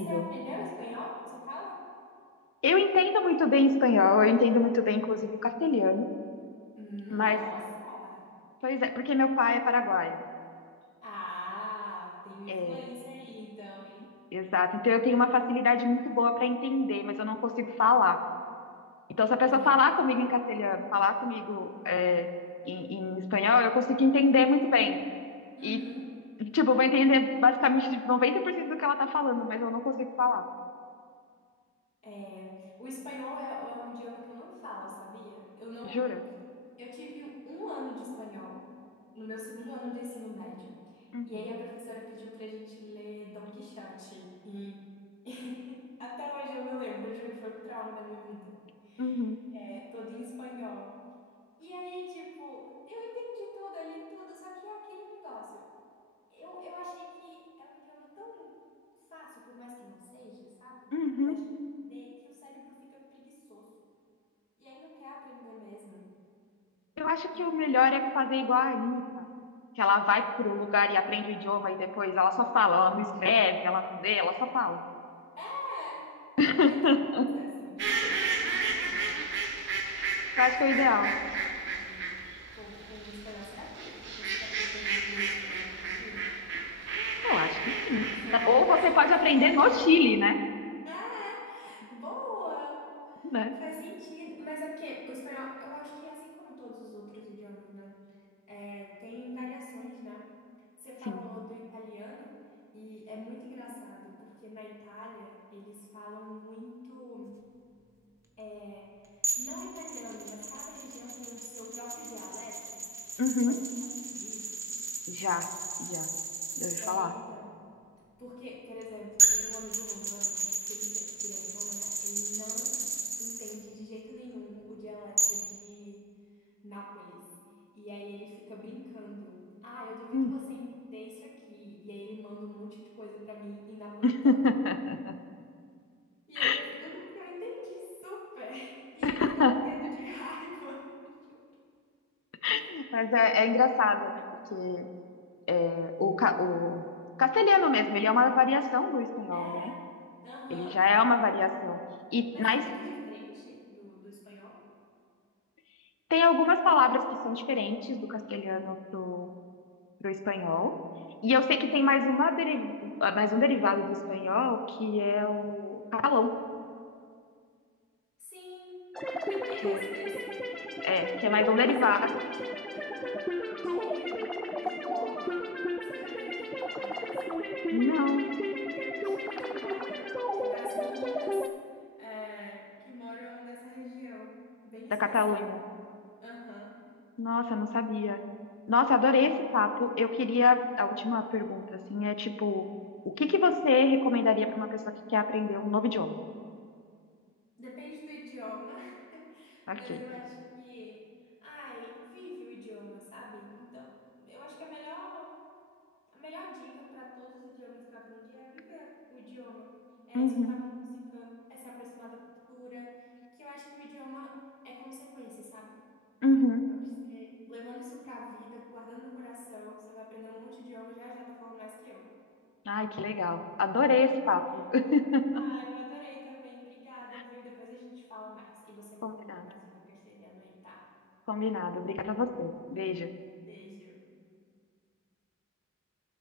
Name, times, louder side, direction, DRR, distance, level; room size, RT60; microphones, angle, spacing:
voice 1, 0.0-1.8 6.8-8.3 11.0-14.1 19.4-19.7 25.6-26.1 32.0-36.2 36.8-38.7 39.1-44.8 45.2-48.5 48.8-51.0 51.6-55.7 56.3-58.5 59.1-60.9 61.2-61.4 61.8-63.7 64.6-66.0 67.3-67.7 75.3-76.1 76.4-79.2 80.3-81.2 81.7-82.1 82.5-86.3 88.0-89.6 90.8-92.8 93.1-97.9 98.5-100.3 100.8-102.3 102.7-107.4 108.4-108.9 109.4-112.8 113.4-114.6 116.8-117.7 118.2-122.8 123.2-126.0 126.6-127.2 127.7-134.5 136.3-141.4 142.6-142.8 149.3-149.8 150.2-150.8 152.3-154.6 161.5-161.8 168.3-168.8 169.2-170.4 171.6-172.3 172.7-174.4 174.6-175.5 175.9-177.4 178.7-181.4 182.0-184.4 184.6-185.4 186.2-186.8 197.6-201.0 201.4-203.9 204.2-205.3 206.1-209.7 210.1-210.7 211.1-212.9 213.4-214.4 214.6-215.7 216.7-216.8 217.1-222.1 223.9-224.0 225.3-230.8 233.5-234.0, left 1 dB, 35° left, -7 dB, 2.7 m, -44 dB
voice 2, 2.6-6.1 7.1-7.4 8.6-10.2 12.5-12.8 14.3-18.2 19.2-22.3 22.7-25.0 25.6-25.8 26.4-30.4 35.9-36.2 41.1-41.3 49.0-49.4 60.9-61.4 67.0-69.2 69.8-74.8 76.4-77.3 80.0-80.1 80.4-81.1 87.2-88.0 88.3-90.4 93.2-93.5 101.1-101.2 113.2-113.6 115.1-115.5 115.8-116.1 116.6-117.1 130.1-130.3 134.0-135.2 136.4-136.6 139.0-139.5 142.4-144.2 144.5-144.9 145.5-146.9 147.2-149.7 150.5-151.8 152.1-152.6 156.1-159.3 160.0-160.7 161.2-166.3 169.6-169.9 170.8-172.0 177.7-178.3 185.0-185.6 187.2-188.2 188.7-192.7 193.1-194.8 195.1-196.2 199.7-200.0 210.1-210.5 216.2-216.6 222.7-225.2 229.0-229.5 231.3-233.1, left 5 dB, 90° left, 11 dB, 0.6 m, -26 dB
sound 1, 77.8-89.9, right 4 dB, 60° right, 1.0 m, -33 dB
sound 2, 109.2-116.9 118.8-118.9 119.2-123.5 125.2-125.5, right 3 dB, 15° right, 0.7 m, -33 dB
sound 3, 168.9-181.5, left 1 dB, ahead, 0.3 m, -34 dB
16.0 x 7.5 x 3.3 m, 2.1 s
head